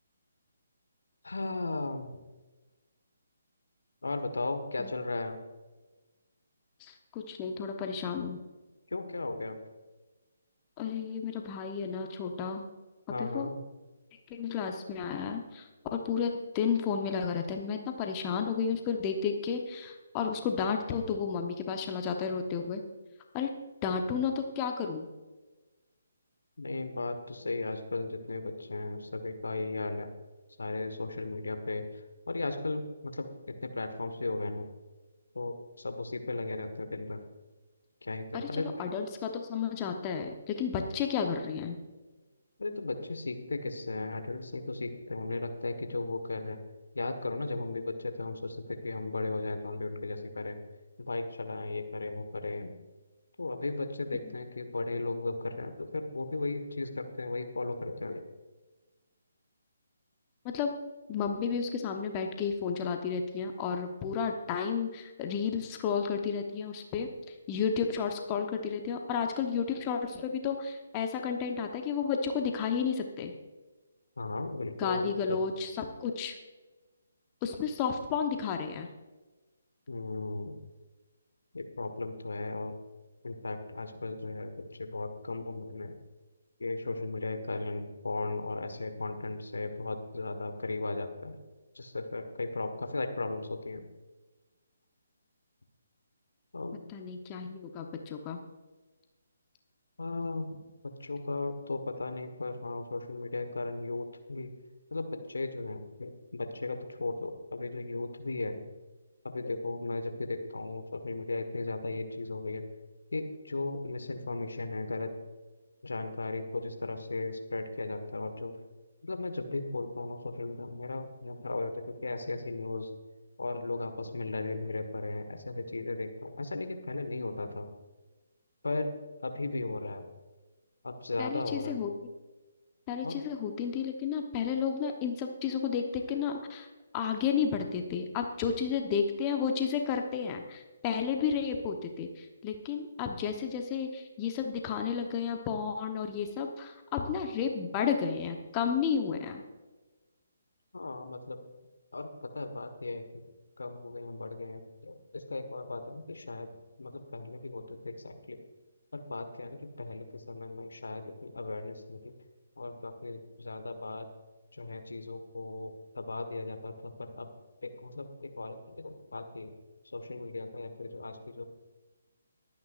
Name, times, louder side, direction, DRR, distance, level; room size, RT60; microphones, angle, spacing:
voice 1, 1.2-2.1 4.0-5.4 8.9-9.6 13.1-13.6 26.6-30.1 30.6-34.7 35.3-37.2 38.0-38.7 42.6-46.6 46.9-50.6 51.0-52.7 53.4-58.3 74.2-75.4 79.9-80.6 81.5-82.7 83.2-86.0 86.6-91.4 91.7-93.9 96.5-96.8 100.0-104.5 104.9-108.6 109.2-112.6 113.1-115.1 115.8-118.5 119.0-122.9 123.4-127.7 128.6-128.9 129.2-130.1 130.8-131.8 133.0-133.2 150.7-151.4 151.9-153.2 153.6-158.4 158.9-162.1 162.6-164.1 164.5-167.3 167.6-169.5 169.8-171.4, left 3 dB, 70° left, 7 dB, 1.4 m, -36 dB
voice 2, 6.8-8.4 10.8-12.7 13.2-13.5 14.3-22.8 23.3-23.5 23.8-25.1 38.3-41.8 60.4-60.7 61.1-73.3 74.8-76.4 77.4-78.9 96.9-98.4 131.2-131.9 132.9-136.7 136.9-149.4, left 6 dB, 25° left, 4 dB, 1.0 m, -32 dB
22.0 x 9.5 x 2.5 m, 1.2 s
figure-of-eight pair, 140°, 0 cm